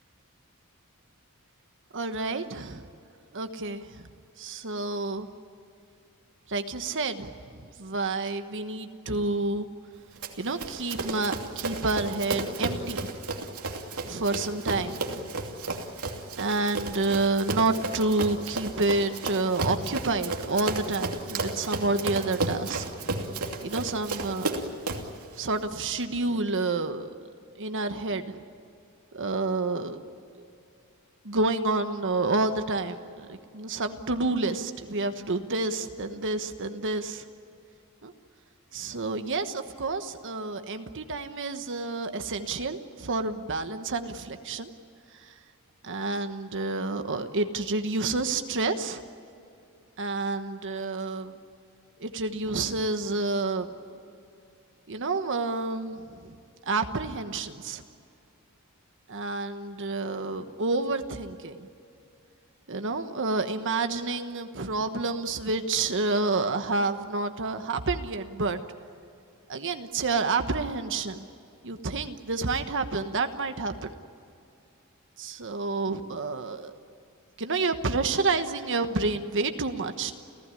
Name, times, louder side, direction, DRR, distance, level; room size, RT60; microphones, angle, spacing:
voice 1, 1.9-2.8 3.3-4.1 4.4-5.3 6.5-7.3 7.6-9.7 10.4-13.1 14.0-15.3 16.4-22.8 23.6-24.6 25.4-27.1 27.6-28.4 29.1-30.0 31.2-37.3 38.0-38.1 38.7-44.7 45.2-45.3 45.8-49.0 50.0-51.4 52.0-53.7 54.9-56.4 56.7-57.8 59.1-61.7 62.7-68.6 69.5-71.2 71.6-73.9 75.2-76.7 77.4-80.1, right 3 dB, 60° right, 7 dB, 1.2 m, -29 dB
Run, 10.2-25.2, right 3 dB, 80° right, 2.7 m, -33 dB
30.0 x 16.0 x 9.9 m, 2.5 s
head